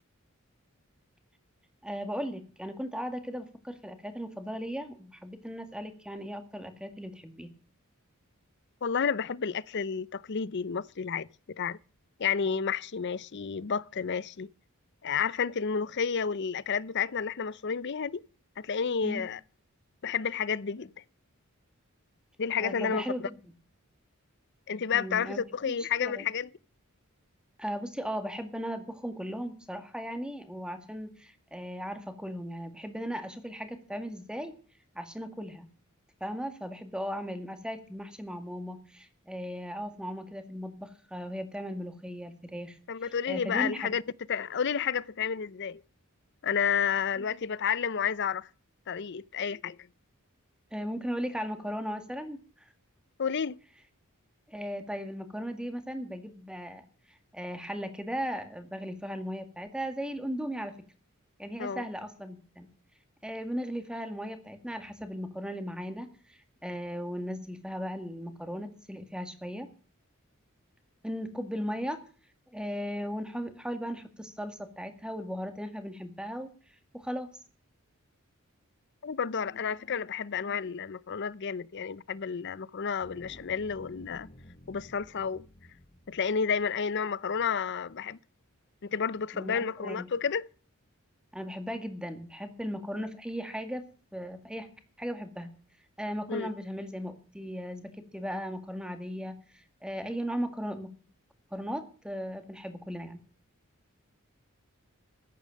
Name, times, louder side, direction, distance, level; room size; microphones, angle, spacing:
voice 1, 1.8-7.5 19.0-19.2 22.6-23.4 24.9-25.4 25.7-26.2 27.6-34.5 35.0-35.7 36.2-42.8 43.3-44.0 50.7-52.4 54.5-60.7 61.4-62.7 63.2-69.7 71.0-72.0 72.5-76.5 76.9-77.3 89.3-90.1 91.3-93.8 94.1-94.7 95.0-95.5 96.0-100.9 101.5-103.2, equal, 5° right, 2.0 m, -37 dB
voice 2, 8.8-11.3 11.6-11.8 12.2-14.5 15.0-18.2 18.6-19.4 20.0-20.9 22.4-23.1 24.7-26.5 42.9-44.0 44.3-45.8 46.4-48.5 48.9-49.8 53.2-53.6 61.6-61.8 79.0-84.3 84.7-85.4 86.1-88.2 88.8-90.5 96.3-96.5, left 6 dB, 55° left, 0.6 m, -31 dB
sound 1, 83.0-86.9, left 1 dB, 25° left, 1.0 m, -53 dB
14.5 x 10.0 x 6.4 m
head